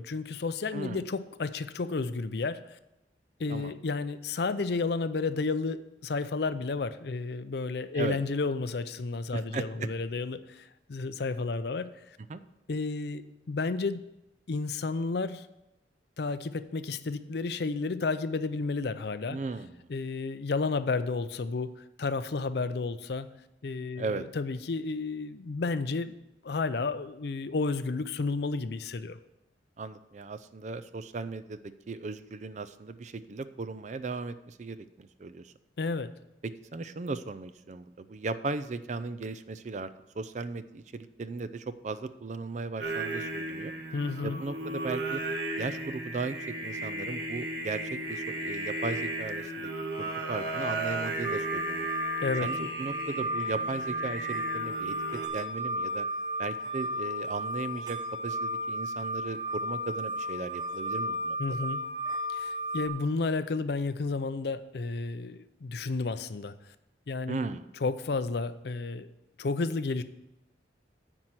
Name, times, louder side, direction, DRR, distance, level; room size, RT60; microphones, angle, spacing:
voice 1, 0.0-2.8 3.4-12.2 12.7-14.1 14.5-15.5 16.2-19.4 19.9-23.3 23.6-26.1 26.4-29.2 35.8-36.1 43.9-44.4 52.2-52.5 61.4-61.8 62.3-66.5 67.1-67.4 67.8-69.1 69.4-70.0, left 3 dB, 60° left, 13 dB, 0.5 m, -32 dB
voice 2, 0.7-1.0 3.5-3.8 7.9-8.2 9.3-9.9 12.3-12.4 19.3-19.9 24.0-24.3 29.8-35.5 36.4-39.9 40.1-43.7 44.2-45.2 45.6-49.7 50.0-51.9 52.4-56.1 56.4-61.6 67.3-67.6, right 3 dB, 40° right, 12 dB, 0.4 m, -37 dB
Singing, 42.8-55.3, right 2 dB, 70° right, 1.5 m, -35 dB
sound 1, 51.2-62.9, equal, 20° right, 0.9 m, -34 dB
9.8 x 4.5 x 7.6 m, 0.90 s
head